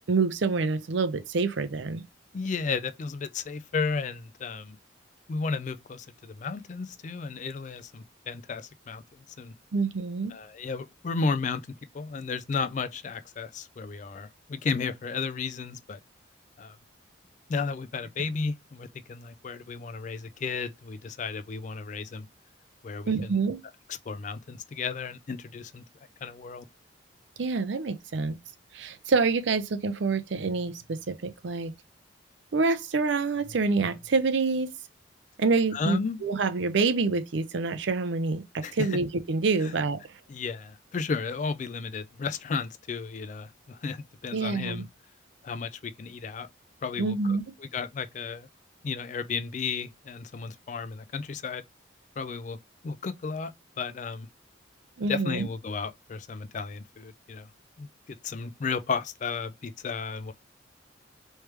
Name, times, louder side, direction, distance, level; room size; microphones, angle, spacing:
voice 1, 0.1-2.0 9.7-10.4 23.1-23.6 27.4-28.4 28.7-31.7 32.5-34.7 35.4-40.0 44.3-44.8 47.0-47.5 55.0-55.5, right 4 dB, 70° right, 0.5 m, -27 dB
voice 2, 2.3-4.8 5.3-9.0 9.4-9.5 10.3-11.6 11.9-16.0 16.6-16.8 17.5-22.3 22.8-23.1 23.9-25.8 26.2-26.7 35.7-36.2 38.6-39.0 39.6-39.7 40.3-44.9 45.4-46.5 46.8-48.5 48.8-51.6 52.2-52.6 52.8-53.5 53.8-54.3 55.1-57.5 57.8-60.3, left 4 dB, 40° left, 0.3 m, -33 dB
3.3 x 3.2 x 3.1 m
head